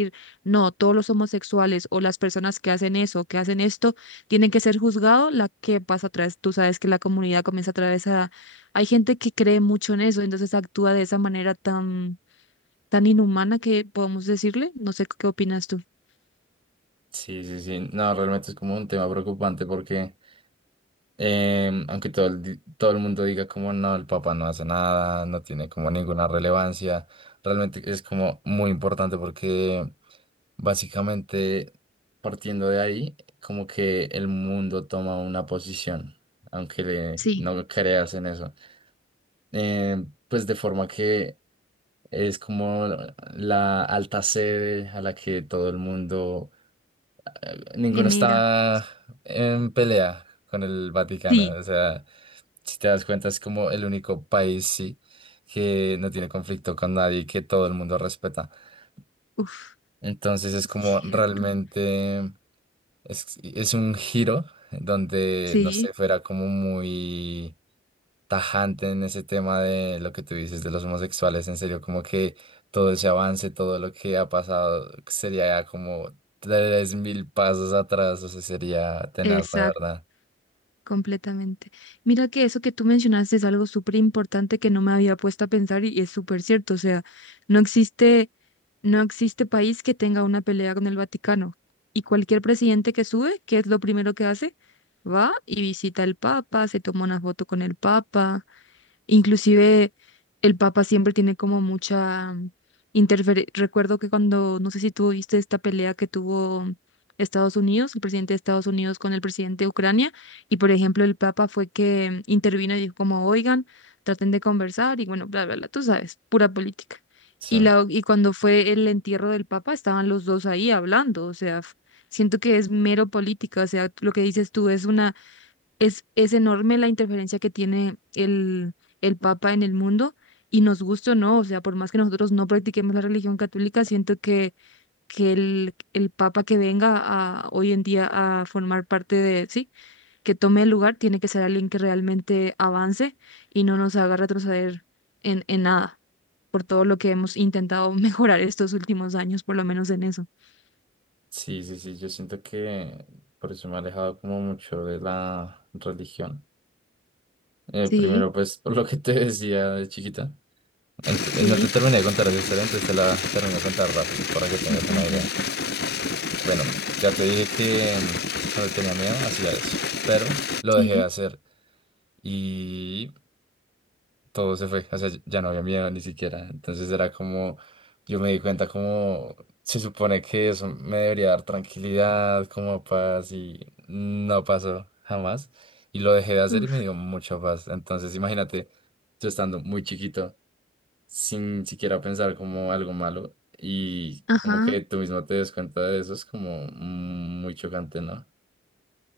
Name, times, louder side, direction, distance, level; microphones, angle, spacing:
voice 1, 0.0-8.3 8.7-12.2 12.9-15.8 37.2-37.4 47.9-48.4 51.3-51.5 59.4-59.7 65.5-65.9 79.2-79.7 80.9-81.6 82.1-87.0 87.5-88.3 88.8-91.5 92.1-94.5 95.0-98.4 99.1-99.9 100.4-102.5 102.9-106.7 107.2-113.6 114.1-116.7 117.5-121.7 122.1-125.1 125.8-128.7 129.0-130.1 130.5-134.5 135.1-139.6 140.2-143.1 143.5-144.8 145.2-145.9 146.5-150.3 157.9-158.2 161.4-161.7 164.7-165.2 170.8-171.0 186.5-186.7 194.3-194.7, left 2 dB, 80° left, 3.2 m, -21 dB
voice 2, 17.1-20.1 21.2-29.9 30.6-31.7 32.2-33.1 33.4-36.1 36.5-38.5 39.5-41.3 42.1-46.5 47.4-49.0 49.2-50.2 50.5-52.4 52.7-54.9 55.2-58.8 60.0-62.3 63.0-67.5 68.3-76.1 76.4-80.0 117.4-117.7 151.3-153.0 153.4-156.4 157.7-160.4 161.0-165.3 166.4-168.2 168.6-169.8 170.1-171.3 172.2-173.1 174.3-177.7 178.1-179.3 179.7-183.6 183.9-185.4 185.9-188.6 189.2-190.3 191.1-193.3 193.6-194.2 194.4-198.2, right 1 dB, 30° right, 6.9 m, -26 dB
sound 1, 161.0-170.6, left 5 dB, 55° left, 4.9 m, -28 dB
head